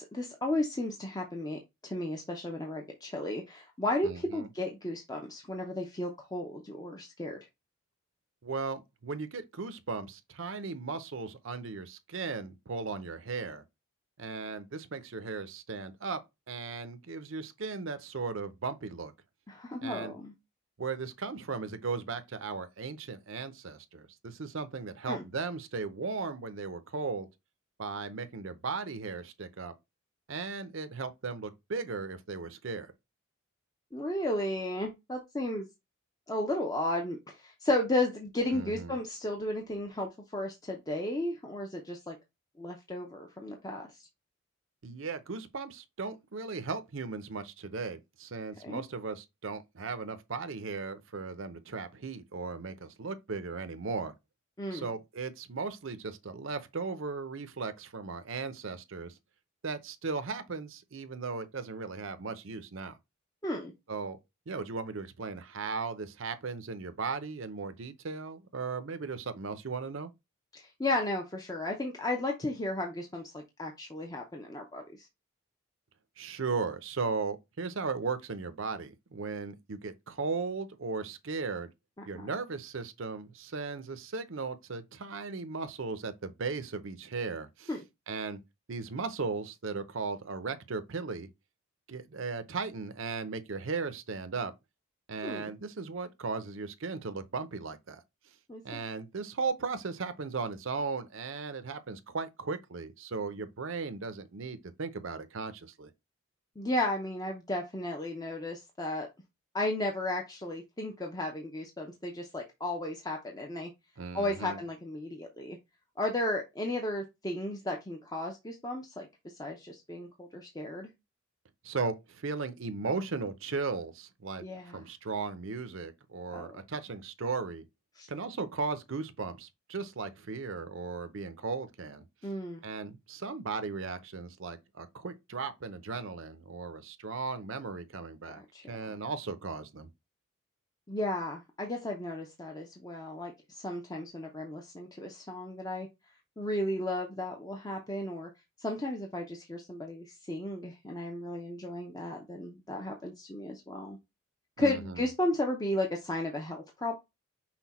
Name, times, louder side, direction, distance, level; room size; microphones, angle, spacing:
voice 1, 0.0-7.4 19.5-20.3 25.1-25.2 33.9-35.7 36.3-42.2 42.6-43.9 48.6-48.8 54.6-54.9 63.4-63.7 70.5-75.1 82.0-82.3 87.7-87.8 95.2-95.5 98.5-98.8 106.6-109.1 109.5-113.7 114.1-115.6 116.0-119.1 119.4-120.9 124.4-124.8 126.3-126.6 128.0-128.1 132.2-132.6 138.3-139.0 140.9-145.9 146.4-148.3 148.6-154.0 154.6-157.0, left 1 dB, 20° left, 0.6 m, -34 dB
voice 2, 4.0-4.5 8.4-13.6 14.2-16.2 16.5-19.1 19.8-20.1 20.8-27.3 27.8-29.7 30.3-32.9 38.5-39.0 44.8-54.1 54.7-59.1 59.6-63.0 63.9-64.2 64.5-70.1 76.2-81.7 82.0-87.7 88.1-88.4 88.7-91.3 91.9-94.5 95.1-98.0 98.6-105.9 114.0-114.6 121.6-124.4 124.7-127.7 128.1-132.0 132.6-138.4 138.7-139.9 154.6-155.1, right 4 dB, 65° right, 0.6 m, -37 dB
5.9 x 2.2 x 4.1 m
head